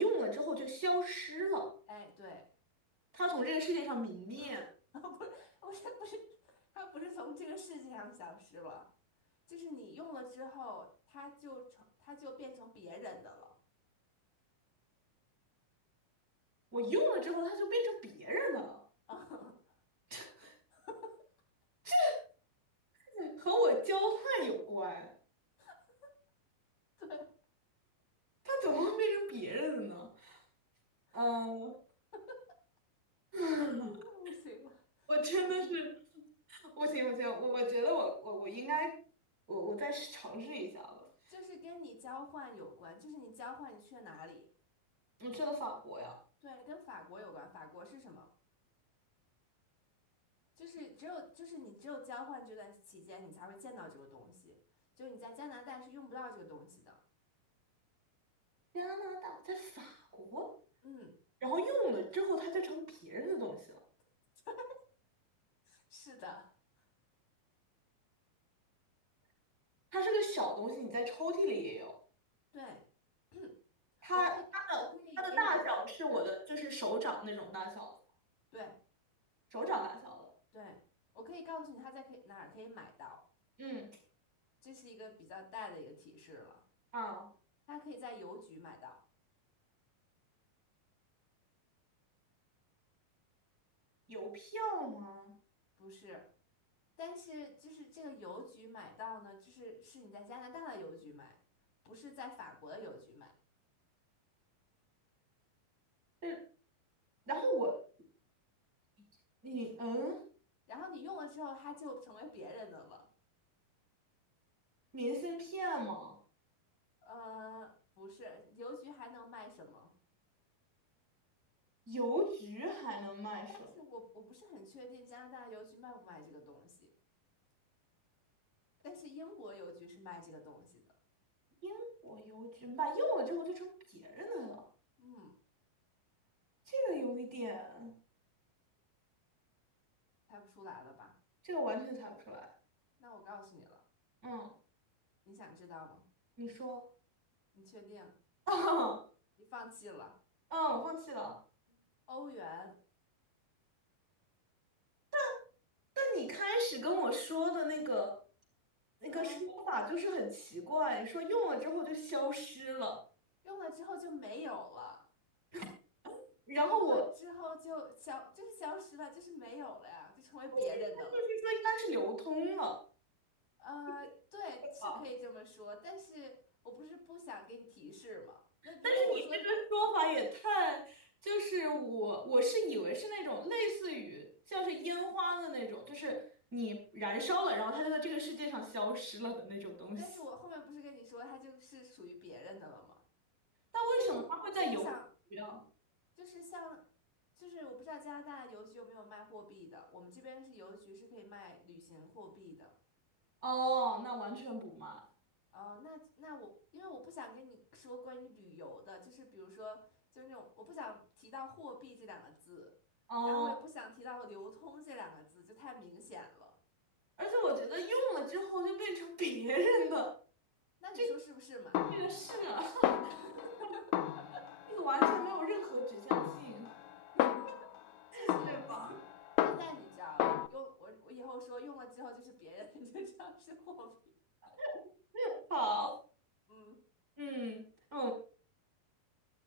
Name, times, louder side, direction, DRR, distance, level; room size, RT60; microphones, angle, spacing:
voice 1, 0.0-1.7 3.1-4.6 16.7-18.8 20.1-20.5 21.8-22.2 23.1-25.1 28.4-30.4 31.1-31.7 33.3-33.9 35.1-35.9 36.5-38.9 39.5-41.0 45.2-46.1 58.7-60.5 61.4-63.6 69.9-71.9 74.0-74.8 75.2-77.9 79.5-80.3 83.6-83.9 86.9-87.3 94.1-95.3 106.2-106.4 107.3-107.8 109.4-110.2 114.9-116.2 121.9-123.5 131.6-134.6 136.7-137.9 141.4-142.5 144.2-144.5 146.4-146.8 148.5-149.0 150.5-151.3 155.1-155.4 156.0-158.1 159.0-163.0 165.5-165.7 166.0-166.2 166.5-167.0 170.5-170.8 171.1-172.8 174.8-175.0 178.8-186.2 186.5-190.0 193.7-194.9 195.3-195.6 203.4-205.0 213.1-213.5 217.2-220.1 221.0-221.1 221.9-223.1 224.7-226.7 228.1-228.9 234.6-234.7 235.1-235.9 237.2-237.6 237.9-238.1, equal, 25° right, 1 dB, 5.3 m, -35 dB
voice 2, 1.9-2.4 4.4-4.7 4.9-8.9 9.5-13.5 19.1-19.5 20.7-21.1 25.6-25.8 27.0-27.3 32.1-32.4 33.8-34.8 35.4-35.7 41.3-44.5 46.4-48.3 50.6-54.5 55.0-56.9 60.8-61.1 64.5-64.7 65.7-66.5 72.5-72.8 73.3-73.5 74.1-75.6 76.1-76.2 78.5-78.7 80.5-80.8 81.1-83.2 84.6-86.6 87.7-88.9 95.8-96.2 97.0-101.3 101.8-103.3 110.7-113.0 117.0-119.9 123.5-126.9 128.8-130.8 135.0-135.3 140.3-141.1 143.0-143.6 145.3-146.0 147.5-148.1 149.4-150.1 152.1-152.7 159.1-159.4 163.4-165.0 166.8-171.2 173.6-176.3 176.6-179.5 190.0-192.9 194.0-194.2 194.6-195.0 196.2-196.8 197.4-202.7 205.5-209.8 210.1-212.7 213.2-216.5 220.8-221.8 223.1-223.9 224.2-224.4 227.1-227.7 228.1-229.0 229.4-234.0 236.5-236.8, left 3 dB, 60° left, 4 dB, 4.9 m, -48 dB
Snare drum, 221.7-222.6 222.8-223.6 223.9-225.7 226.1-227.8 228.3-229.9 230.2-230.5, left 12 dB, 85° left, 1.6 m, -34 dB
24.5 x 13.0 x 2.3 m, 0.37 s
omnidirectional pair, 4.2 m